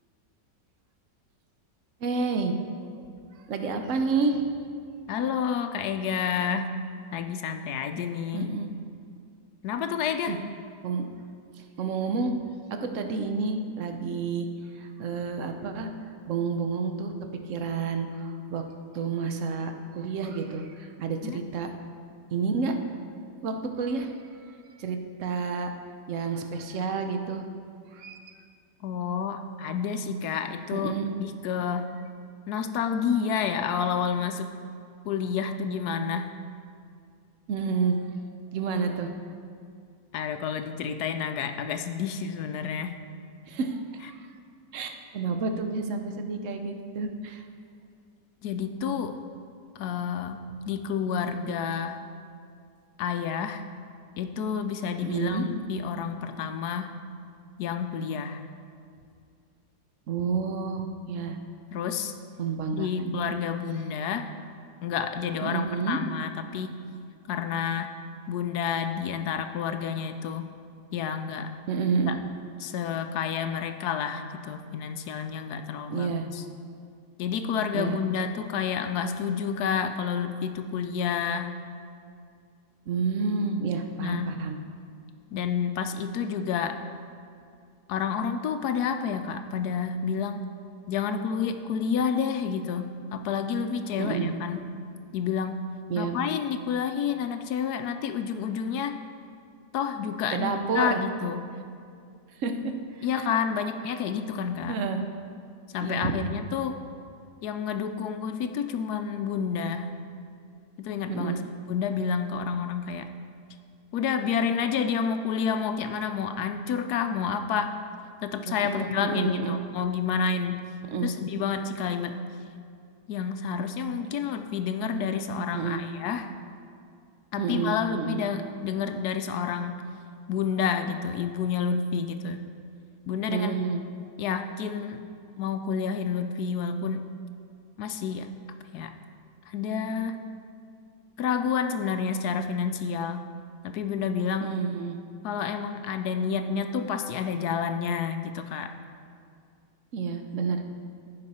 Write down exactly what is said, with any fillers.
Hei, lagi apa nih? Halo Kak Ega, lagi santai aja nih. Mm-mm. Kenapa tuh Kak Ega? Ih, ngom- ngomong-ngomong, aku tadi ini lagi eh, apa bengong-bengong tuh kepikiran waktu masa kuliah gitu. Ada Hmm? cerita ini enggak waktu kuliah? Cerita yang spesial gitu. Oh, ada sih Kak, itu lebih Mm-mm. ke nostalgia ya awal-awal masuk kuliah tuh gimana. Mm-mm. Gimana tuh? Aduh, kalau diceritain agak agak sedih sih sebenarnya. Kenapa tuh bisa sampai sedih kayak gitu? Jadi tuh eh, di keluarga ayah itu bisa dibilang di Mm-mm. orang pertama yang kuliah. Oh, ya, Terus di membanggakan ya. keluarga bunda nggak jadi orang pertama, Mm-mm. tapi karena bunda di antara keluarganya itu ya nggak nggak Mm-mm. sekaya mereka lah gitu, finansialnya nggak terlalu Iya, bagus. Jadi keluarga iya. bunda tuh kayak nggak setuju Kak kalau Lutfi itu kuliah. Hmm, ya paham Nah, paham. dan pas itu juga orang-orang tuh pada apa ya Kak? Pada bilang jangan kuliah, kuliah deh gitu. Apalagi lebih cewek ya kan. Mm-mm. Dibilang Ya, ngapain dikuliahin anak cewek nanti ujung-ujungnya toh juga ke nikah dapur. gitu. Iya kan, banyaknya kayak gitu kan Kak. Sampai Iya. akhirnya tuh yang ngedukung Lutfi tuh cuman Bunda. Itu ingat banget sih. Mm-mm. Bunda bilang ke orang-orang kayak udah biarin aja dia mau kuliah mau kayak mana mau hancur kah mau apa tetap saya Tetap. perjuangin gitu Mm-mm. mau gimanain itu sedih Mm-mm. banget sih kalimat yang seharusnya mungkin lebih dengar dari seorang ayah Mm-mm. tapi malah lebih da- Mm-mm. dengar dari seorang bunda gitu ibunya Lutfi gitu bunda dengan Mm-mm. yakin mau kuliahin Lutfi walaupun masih apa ya ada keraguan sebenarnya secara finansial tapi bunda bilang Mm-mm. kalau emang ada niatnya tuh pasti ada jalannya gitu Kak. Iya, benar.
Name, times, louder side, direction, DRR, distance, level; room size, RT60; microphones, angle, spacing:
voice 1, 2.0-2.6 3.3-4.5 8.3-8.7 10.3-10.4 10.8-11.0 11.5-12.3 12.7-14.5 14.7-15.9 16.3-17.1 17.5-18.6 18.9-21.7 22.3-22.7 23.4-25.7 26.1-27.4 27.9-28.4 30.7-31.1 37.5-38.1 38.5-39.1 43.5-44.3 44.7-47.4 55.0-55.4 60.1-61.4 62.4-63.2 65.4-66.0 71.7-72.2 75.9-76.3 77.7-78.0 82.9-84.6 94.0-94.3 95.9-96.2 100.3-101.0 102.4-103.3 104.7-105.0 105.8-106.3 111.1-111.4 118.4-119.6 120.9-121.1 125.5-125.8 127.4-128.2 133.3-133.8 144.4-145.0 149.9-150.6, right 5 dB, 60° right, 6 dB, 0.9 m, -29 dB
voice 2, 5.1-6.7 7.1-8.5 9.6-10.4 21.2-21.4 28.8-30.9 31.2-31.9 32.5-34.5 35.0-36.3 40.1-43.0 48.4-49.2 49.8-52.0 53.0-53.6 54.2-56.9 57.6-58.4 61.7-62.1 62.7-64.3 64.8-66.8 67.3-67.9 68.3-70.5 70.9-71.5 72.1-72.2 72.6-76.4 77.2-81.5 84.0-84.3 85.3-86.8 87.9-90.4 90.9-94.6 95.1-95.6 96.0-99.0 99.7-101.5 103.0-104.8 105.7-106.8 107.4-109.9 110.8-111.4 111.7-113.1 113.9-117.8 118.2-120.6 120.9-122.2 123.1-126.3 127.3-129.8 130.3-132.4 133.1-133.5 134.2-135.0 135.4-137.0 137.8-138.3 138.7-138.9 139.5-140.3 141.2-143.3 143.6-144.5 145.2-148.7, left 7 dB, 75° left, 8 dB, 1.0 m, -29 dB
14.5 x 5.4 x 4.2 m, 2.3 s
omnidirectional pair, 1.8 m